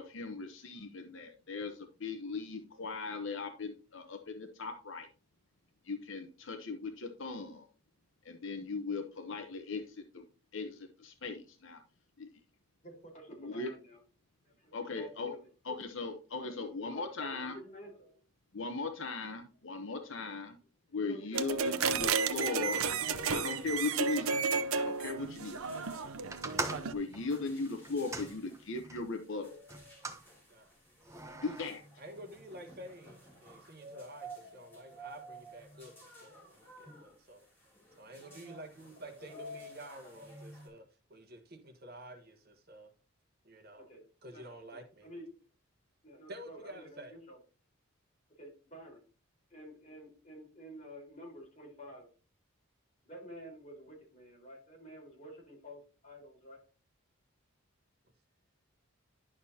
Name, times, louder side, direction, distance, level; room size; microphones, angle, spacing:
voice 1, 0.0-5.1 5.8-7.7 8.2-10.2 10.5-11.8 12.2-12.3 13.4-13.7 14.7-15.3 15.6-17.6 18.5-20.6 20.9-22.8 23.3-24.4 24.8-25.6 26.9-29.6 31.4-31.8, left 3 dB, 60° left, 0.9 m, -38 dB
voice 2, 12.8-14.0 14.4-15.5 16.8-18.2 21.0-22.4 39.0-39.4 43.8-44.0 44.3-45.4 46.0-47.4 48.4-49.0 49.5-52.1 53.0-56.6, equal, 35° left, 4.2 m, -50 dB
sound 1, 21.3-26.9, right 5 dB, 75° right, 0.7 m, -32 dB
sound 2, 21.8-40.7, right 1 dB, 10° left, 3.8 m, -54 dB
sound 3, 26.3-29.1 29.7-30.2 31.0-31.7, right 2 dB, 15° right, 0.8 m, -41 dB
voice 3, 31.6-37.4 38.0-42.9 43.4-43.9 44.2-45.1 46.3-47.2, right 1 dB, 45° right, 1.3 m, -50 dB
11.0 x 6.3 x 2.8 m
head